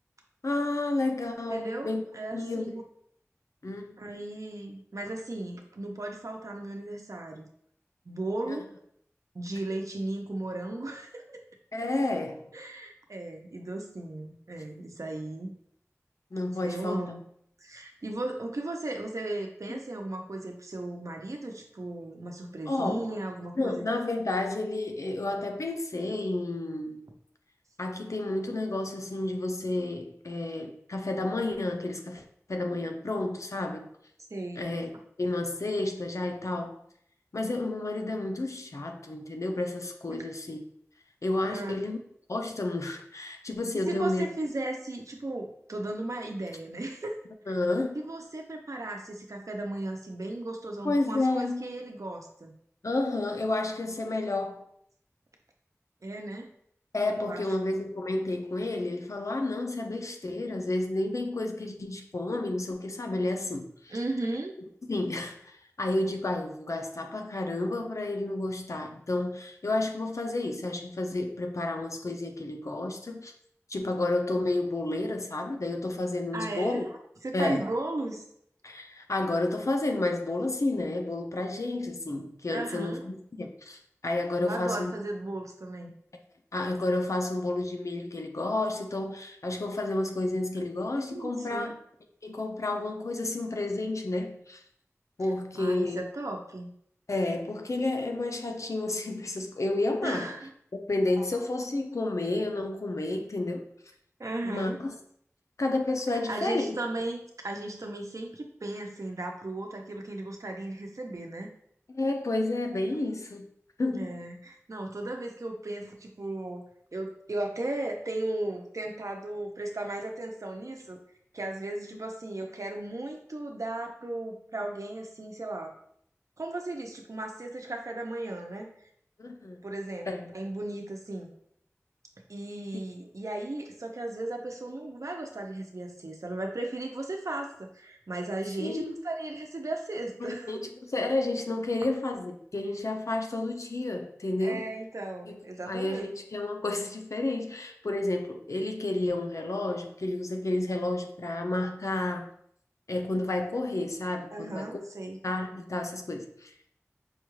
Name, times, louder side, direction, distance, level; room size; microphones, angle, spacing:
voice 1, 0.4-2.0 2.3-2.7 3.6-4.0 8.5-8.6 11.7-12.5 16.3-17.1 22.7-23.1 23.6-27.1 27.8-33.9 34.6-34.9 35.2-36.8 37.3-40.6 41.2-42.0 42.3-44.3 47.5-48.0 50.8-51.7 52.8-54.7 56.9-64.0 64.9-73.3 73.7-76.9 77.3-77.6 78.6-84.9 86.5-91.8 92.2-94.6 95.2-96.1 97.1-100.3 100.7-103.7 104.4-104.9 105.6-106.8 111.9-113.5 113.8-114.2 129.2-129.7 130.1-130.3 138.6-138.9 140.2-144.7 145.3-145.4 145.7-152.3 152.9-154.7 155.2-156.7, left 2 dB, 75° left, 0.5 m, -31 dB
voice 2, 1.5-2.8 4.0-7.5 8.1-8.7 9.3-11.4 12.5-15.5 16.6-17.2 17.6-23.9 34.3-34.7 40.1-40.3 41.5-41.8 43.7-47.2 47.5-47.6 47.9-52.5 56.0-56.5 57.3-57.5 63.9-64.5 76.3-76.9 77.2-78.2 82.5-83.1 84.4-85.9 91.1-91.7 95.5-96.7 100.0-100.5 104.2-104.8 106.1-111.5 113.9-116.6 116.9-121.0 121.3-125.7 126.4-128.7 129.6-131.3 132.3-140.6 144.4-146.1 154.3-155.2, right 2 dB, 80° right, 0.6 m, -36 dB
5.5 x 2.3 x 3.1 m
wide cardioid pair, 40°, 5 cm